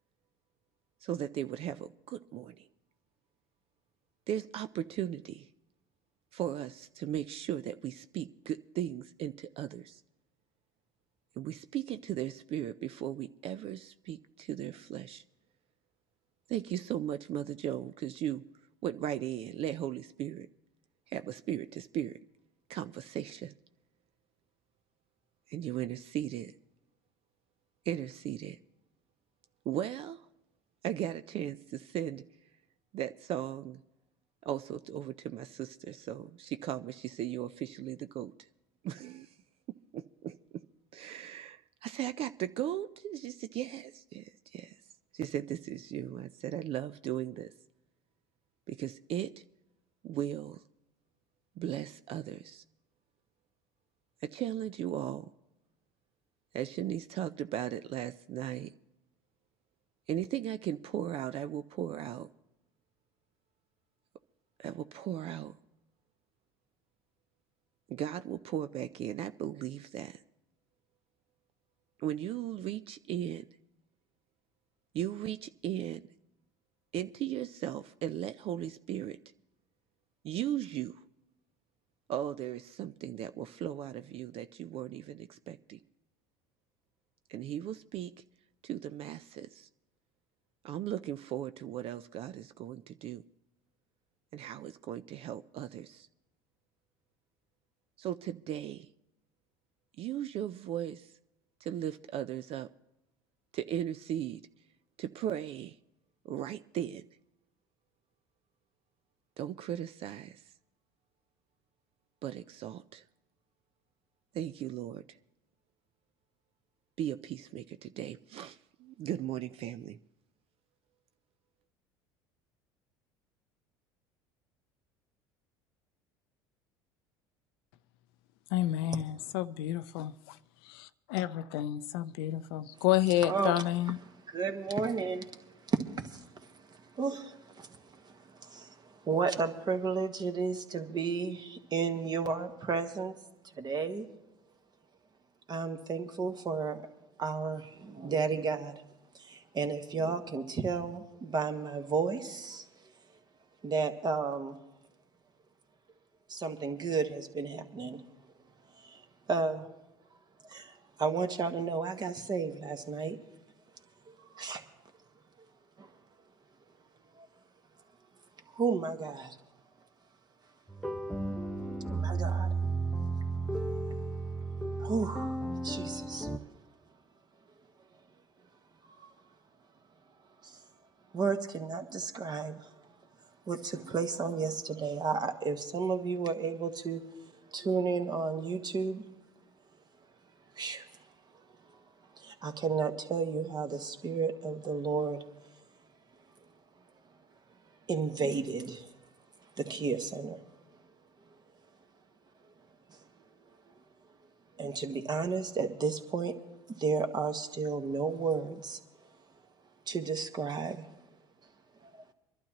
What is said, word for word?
so that they would have a good morning. There's opportunity for us to make sure that we speak good things into others. And we speak into their spirit before we ever speak to their flesh. Thank you so much, Mother Joan, because you went right in. Let Holy Spirit have a spirit-to-spirit conversation. And you interceded. Interceded. Well, I got a chance to send that song also over to my sister. So she called me. She said, "You're officially the GOAT." I said, "I got the GOAT?" She said, "Yes, yes, yes." She said, "This is you." I said, "I love doing this because it will bless others." I challenge you all, as Shanice talked about it last night, anything I can pour out, I will pour out. I will pour out. God will pour back in. I believe that. When you reach in, you reach in into yourself and let Holy Spirit use you. Oh, there is something that will flow out of you that you weren't even expecting. And He will speak to the masses. I'm looking forward to what else God is going to do and how it's going to help others. So today, use your voice to lift others up, to intercede, to pray right then. Don't criticize, but exalt. Thank you, Lord. Be a peacemaker today. Good morning, family. Amen. So beautiful. Everything so beautiful. Go ahead, oh, Darlene. Good morning. Ooh. What a privilege it is to be in your presence today. I'm thankful for our Daddy God. And if y'all can tell by my voice that um, something good has been happening. Uh, I want y'all to know I got saved last night. Oh my God. Oh my God. Oh, Jesus. Words cannot describe what took place on yesterday. I, if some of you were able to tune in on YouTube, whew, I cannot tell you how the Spirit of the Lord invaded the Kia Center. And to be honest, at this point, there are still no words to describe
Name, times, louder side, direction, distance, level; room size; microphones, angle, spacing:
voice 1, 1.0-2.7 4.3-5.5 6.3-10.0 11.4-15.2 16.5-18.4 18.8-20.5 21.1-22.1 22.7-23.5 25.5-26.5 27.9-28.6 29.7-30.2 30.8-32.2 32.9-33.8 34.5-38.3 38.8-39.3 39.9-40.3 40.9-44.8 45.1-47.5 48.7-49.4 50.0-50.6 51.6-52.6 54.2-55.3 56.5-58.7 60.1-62.3 64.6-65.5 67.9-70.2 72.0-73.4 74.9-76.0 76.9-79.2 80.2-81.0 82.1-85.8 87.3-88.1 88.6-89.7 90.6-93.2 94.3-96.1 98.0-98.9 100.0-101.1 101.6-102.7 103.5-104.4 105.0-105.8 106.2-107.1 109.4-110.4 112.2-113.0 114.3-115.2 117.0-120.0, right 11 dB, 50° right, 0.4 m, -37 dB
voice 2, 128.5-130.4 130.6-134.0, left 13 dB, 80° left, 0.5 m, -30 dB
voice 3, 133.2-133.6 134.3-135.4 135.7-143.2 143.6-144.1 145.5-146.8 147.2-148.8 149.2-152.7 153.6-154.6 156.3-158.0 158.8-159.0 159.3-159.7 160.5-163.2 164.1-164.6 165.8-165.9 167.2-167.3 168.5-169.4 171.6-172.5 173.6-173.7 174.8-176.5 179.0-179.1 180.4-180.6 181.1-182.7 183.5-187.0 187.5-189.0 190.6-190.9 192.2-195.2 197.9-198.9 199.6-200.4 202.9-203.0 204.6-206.4 206.7-208.8 209.9-210.9 211.9-212.0, right 5 dB, 35° right, 1.3 m, -33 dB
sound 1, 170.7-176.4, right 3 dB, ahead, 0.7 m, -33 dB
26.5 x 11.5 x 3.0 m
supercardioid pair, 85°, 12 cm